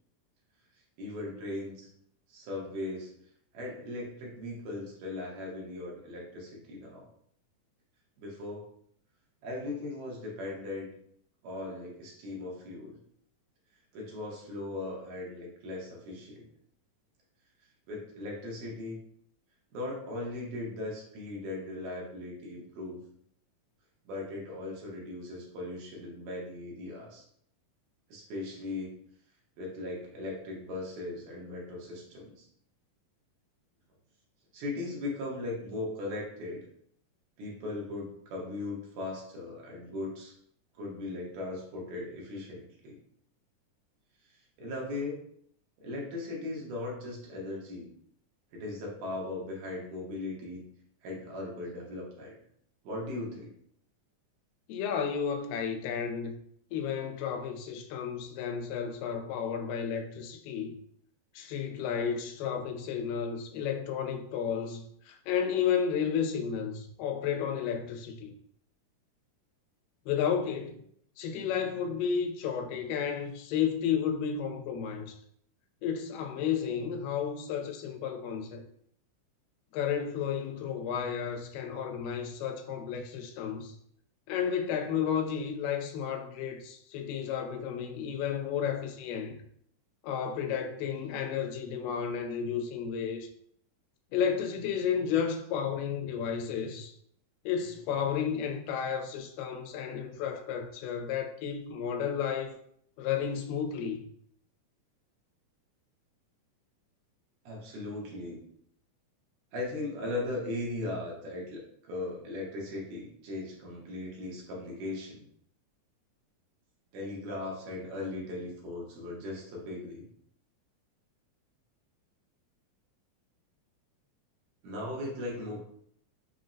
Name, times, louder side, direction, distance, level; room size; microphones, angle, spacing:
voice 1, 1.0-1.9 2.3-3.1 3.5-7.0 8.2-8.6 9.4-10.9 11.4-12.9 13.9-16.5 17.9-19.0 19.7-23.0 24.1-27.2 28.1-28.9 29.6-32.4 34.5-36.7 37.4-40.3 40.8-43.0 44.6-45.2 45.8-47.9 48.5-50.6 51.0-52.3 52.8-53.5 107.5-108.4 109.5-115.2 116.9-120.1 124.6-125.6, left 2 dB, 80° right, 2.6 m, -38 dB
voice 2, 54.7-56.3 56.7-60.7 61.4-68.3 70.1-70.8 71.2-75.1 75.8-78.6 79.7-83.8 84.3-89.4 90.0-93.3 94.1-96.9 97.5-102.5 103.0-104.0, left 7 dB, 85° left, 2.1 m, -32 dB
5.8 x 2.0 x 2.6 m
omnidirectional pair, 3.7 m